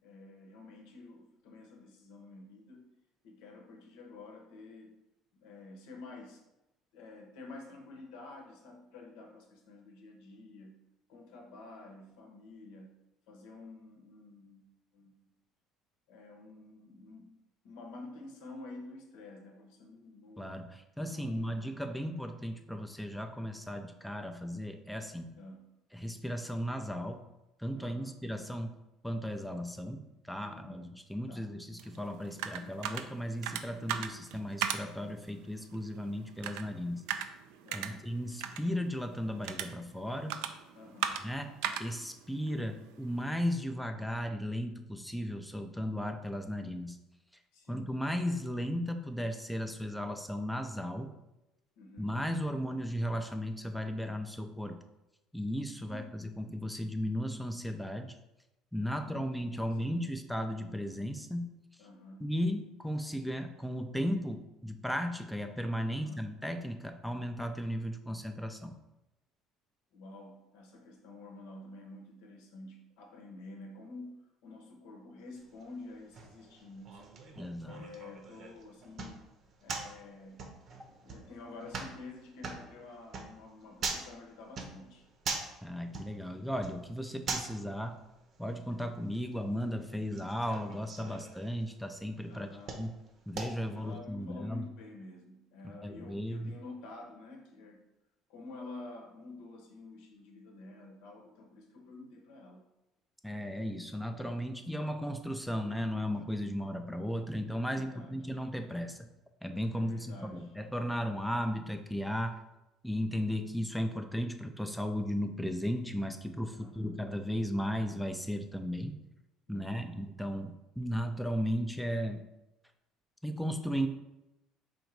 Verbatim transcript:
é, realmente eu tomei essa decisão na minha vida e quero a partir de agora ter, é, ser mais, é, ter mais tranquilidade, sabe, para lidar com as questões do dia a dia, com trabalho, família, fazer um, um, um, é, um, uma manutenção aí do estresse, né, para você não... Claro. Então, assim, uma dica bem importante para você já começar de cara a fazer é assim, é respiração nasal, tanto a inspiração quanto a exalação, tá? A gente tem muitos exercícios que falam para expirar pela boca, mas em se tratando do sistema respiratório é feito exclusivamente pelas narinas. Então, você inspira dilatando a barriga para fora, né? Expira o mais devagar e lento possível, soltando ar pelas narinas. Quanto mais lenta puder ser a sua exalação nasal, mais hormônios de relaxamento você vai liberar no seu corpo. E isso vai fazer com que você diminua a sua ansiedade, naturalmente aumente o estado de presença e consiga, com o tempo de prática e a permanência na técnica, aumentar teu nível de concentração. Uau, essa questão hormonal também é muito interessante aprender, né? Como o nosso corpo responde a esses estímulos. Exato. É, eu, tô, assim, é, eu tenho agora a certeza de que ele vai ter uma, uma, uma posição que estava bastante. Ah, que legal. E olha, o que você precisar, pode contar comigo. A Amanda fez a aula, gosta bastante, está sempre praticando. Vejo a evolução dela. Muito bem mesmo. É, é, eu, eu tenho notado, né, que é, como ela mudou assim, o estilo de vida dela e tal. Então, por isso que eu perguntei para ela. É, é isso, naturalmente, e é uma construção, né? Não é uma coisa de uma hora para outra, então o mais importante é não ter pressa. É bem como você falou, é tornar um hábito, é criar e entender que isso é importante para a tua saúde no presente, mas que para o futuro cada vez mais vai ser também, né? Então, naturalmente é ir construindo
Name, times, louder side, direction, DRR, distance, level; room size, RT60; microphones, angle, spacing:
voice 1, 0.0-2.8 3.2-4.9 5.3-6.4 6.9-10.8 11.1-13.0 13.3-14.6 14.9-15.1 16.1-17.3 17.6-20.7 21.1-21.6 25.4-25.7 27.7-28.1 30.4-30.9 31.3-31.5 32.3-32.8 33.7-34.1 37.6-38.1 40.7-41.2 47.5-48.0 51.8-52.1 55.9-56.0 58.8-60.1 61.8-62.3 65.9-66.3 69.9-74.2 74.4-77.0 77.6-79.3 79.6-80.5 80.9-85.1 92.3-92.8 93.7-97.8 98.3-102.6 104.6-104.9 107.7-108.4 109.7-110.5 116.5-117.0 119.5-120.0, left 2 dB, 85° left, 2 dB, 0.8 m, -50 dB
voice 2, 20.4-20.7 21.0-25.3 25.9-27.2 27.6-28.7 29.0-30.0 30.3-37.0 37.7-40.4 41.2-41.5 41.8-47.0 47.7-51.1 52.0-54.8 55.3-56.0 56.4-58.1 58.7-61.5 62.2-68.8 77.4-77.8 85.6-88.0 88.4-92.5 92.8-92.9 93.3-94.7 95.6-96.5 103.2-109.1 109.4-112.4 112.8-119.0 119.5-122.2 123.2-123.9, equal, ahead, 6 dB, 0.4 m, -35 dB
sound 1, 31.8-43.4, right 9 dB, 85° right, 0.3 m, -40 dB
sound 2, 75.3-93.9, right 4 dB, 50° right, 0.7 m, -44 dB
3.7 x 2.5 x 4.6 m, 0.93 s
supercardioid pair, 100°, 0 cm